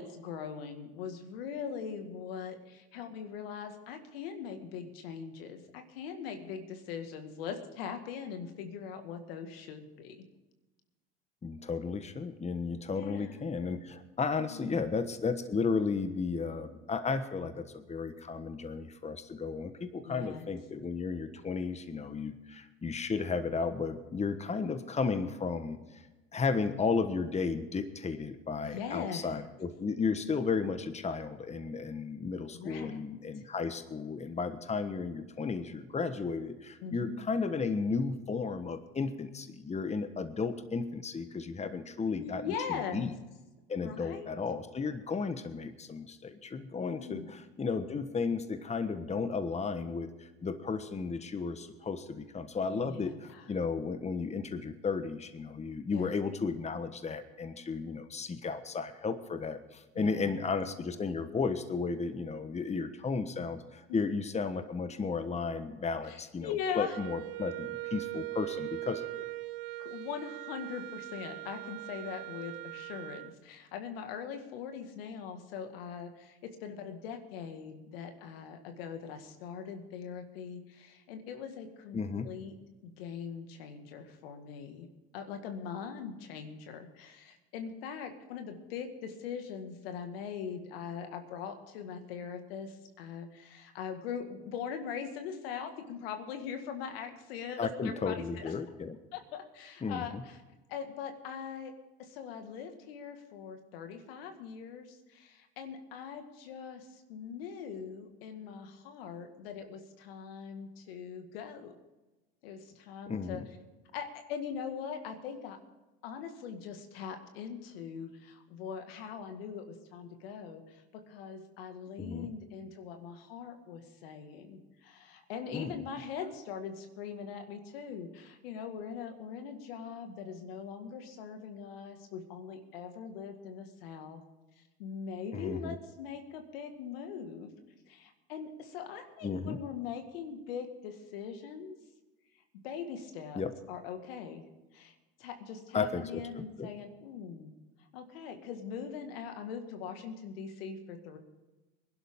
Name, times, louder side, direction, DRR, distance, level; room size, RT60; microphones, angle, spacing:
voice 1, 0.0-10.2 13.0-13.4 14.4-14.8 20.0-20.5 28.6-29.4 32.5-33.0 36.8-37.2 42.2-43.1 43.8-44.3 47.0-47.3 52.6-53.5 55.9-56.1 59.9-60.3 63.9-64.0 66.1-67.0 69.8-82.6 82.8-84.9 85.1-98.5 99.1-100.4 100.7-101.7 102.0-111.7 112.4-113.4 113.9-115.6 116.0-134.2 134.8-137.5 137.9-141.8 142.6-143.4 143.7-144.4 144.7-144.9 145.2-147.5 147.9-151.2, left 7 dB, 80° left, 6 dB, 1.9 m, -41 dB
voice 2, 11.4-26.0 26.3-42.5 42.9-43.1 43.7-69.3 81.9-82.3 97.6-99.0 99.8-100.2 113.1-113.4 122.0-122.3 125.5-125.8 135.3-135.8 139.2-139.6 143.4-143.5 145.7-146.7, left 4 dB, 20° left, 9 dB, 1.3 m, -34 dB
Wind instrument woodwind instrument, 66.9-73.4, right 19 dB, 80° right, 0.7 m, -41 dB
21.0 x 11.5 x 3.7 m, 1.1 s
hypercardioid pair, 80°, 29 cm